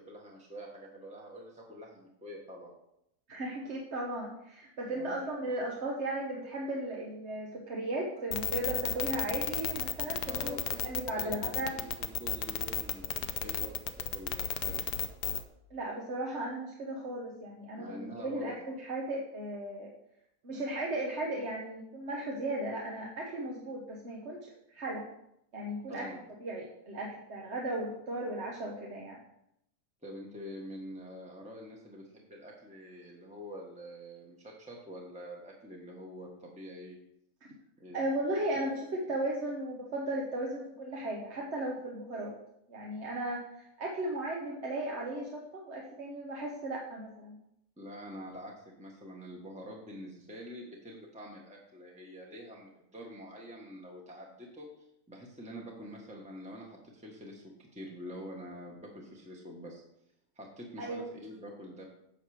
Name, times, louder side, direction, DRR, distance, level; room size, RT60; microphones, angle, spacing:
voice 1, 0.0-2.7 4.9-5.2 10.3-14.9 17.7-18.5 25.9-26.2 30.0-37.0 37.8-38.0 47.8-59.8 60.3-61.8, equal, 5° right, -2 dB, 1.2 m, -46 dB
voice 2, 3.3-10.5 10.8-11.7 15.7-19.9 20.4-25.1 25.5-26.1 26.4-29.2 37.9-42.3 42.7-47.4 60.8-61.0, right 1 dB, 50° right, -2 dB, 1.4 m, -36 dB
sound 1, 8.3-15.4, left 10 dB, 80° left, 1.2 m, -33 dB
9.5 x 6.5 x 4.9 m, 0.79 s
omnidirectional pair, 1.6 m